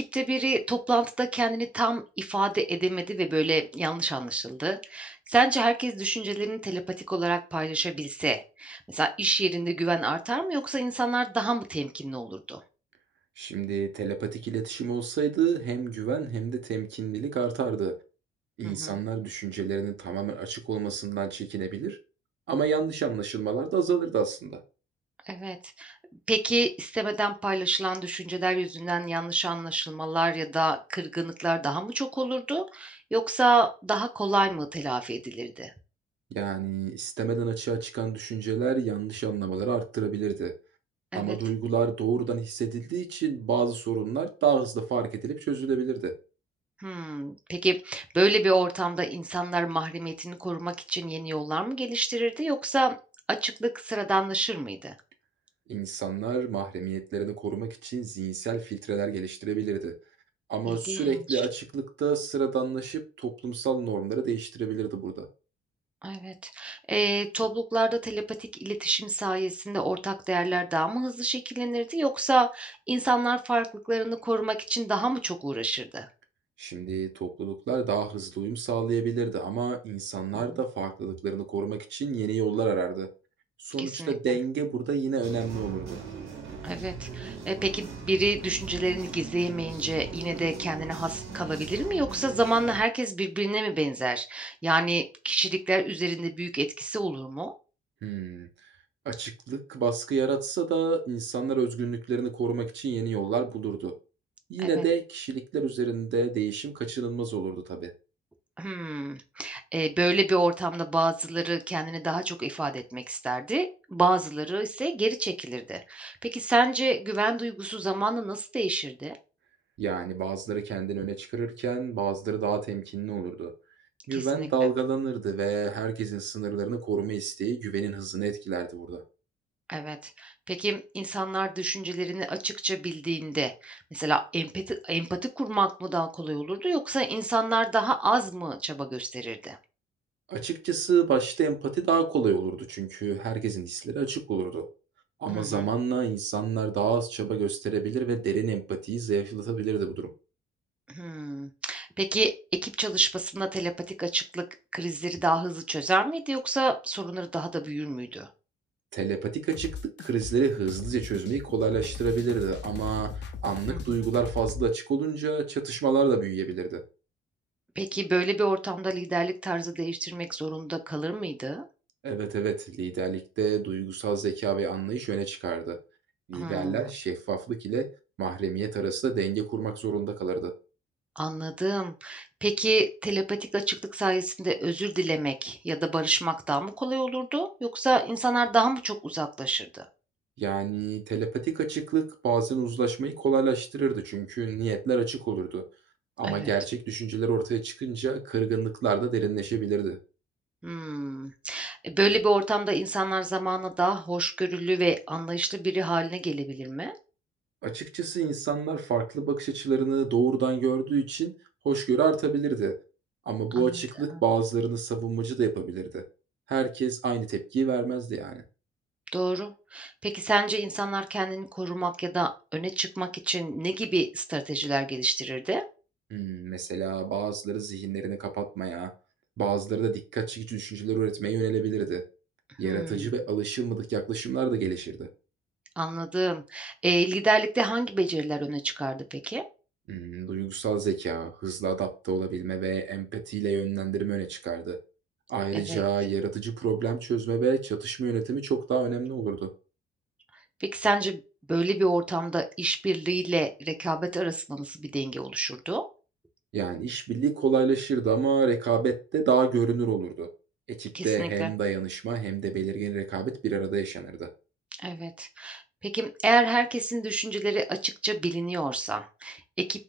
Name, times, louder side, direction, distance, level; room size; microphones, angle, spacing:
voice 1, 0.0-6.8 7.1-12.6 18.6-19.0 25.2-26.0 26.3-35.7 41.1-41.4 46.8-53.0 53.3-54.9 60.7-61.4 66.0-76.1 80.3-80.4 83.8-84.1 86.6-97.5 104.6-104.8 108.6-119.2 124.1-124.5 129.7-135.1 135.4-139.6 145.3-145.7 150.9-152.4 152.6-153.7 154.0-154.4 154.7-158.3 163.7-163.8 167.8-171.6 176.3-176.8 181.2-189.9 196.2-196.5 200.6-207.0 213.6-213.7 219.1-225.6 232.6-233.1 235.8-239.4 245.5-245.8 250.6-251.2 251.5-255.8 260.9-261.5 264.8-269.8, right 2 dB, 5° right, 0.5 m, -28 dB
voice 2, 13.4-17.9 18.6-22.0 22.5-24.6 36.3-40.5 41.1-46.1 55.7-59.9 60.5-65.3 76.6-83.1 83.6-86.0 98.0-98.5 99.1-103.9 104.5-107.9 119.8-123.5 124.1-129.0 140.3-144.6 145.2-150.1 158.9-163.1 163.4-166.8 172.0-175.8 176.3-177.9 178.2-180.5 190.4-195.6 196.2-200.0 207.6-211.3 211.6-212.8 213.3-216.0 216.5-218.4 226.1-228.9 229.4-232.0 232.6-235.1 239.9-244.8 245.3-249.5 256.5-260.3 260.7-264.3, right 6 dB, 65° right, 0.7 m, -28 dB
sound 1, 85.2-92.8, right 5 dB, 90° right, 0.9 m, -39 dB
sound 2, 159.5-164.7, left 6 dB, 65° left, 0.6 m, -38 dB
2.7 x 2.6 x 3.6 m
cardioid pair, 90°, 20 cm